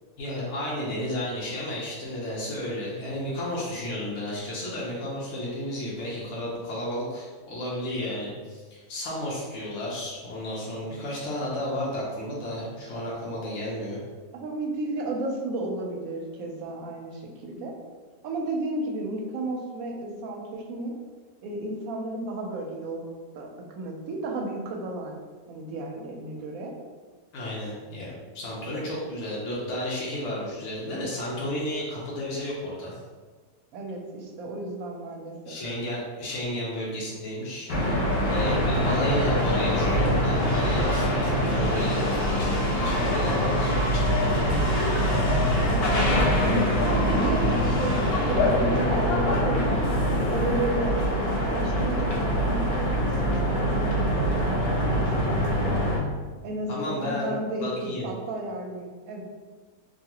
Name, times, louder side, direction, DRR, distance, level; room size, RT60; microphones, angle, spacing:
voice 1, 0.2-14.0 27.3-33.0 35.5-42.5 42.7-44.2 56.7-57.4 57.6-58.1, left 1 dB, 60° left, -5 dB, 0.8 m, -33 dB
voice 2, 14.3-17.7 18.2-21.0 21.4-23.5 23.7-25.1 25.5-26.7 33.7-35.6 45.6-46.0 46.3-49.8 50.3-54.6 54.9-55.7 56.4-59.2, right 2 dB, 75° right, 1 dB, 1.0 m, -33 dB
sound 1, 37.7-56.0, equal, 85° left, 1.1 m, -24 dB
2.6 x 2.4 x 2.8 m, 1.4 s
omnidirectional pair, 1.6 m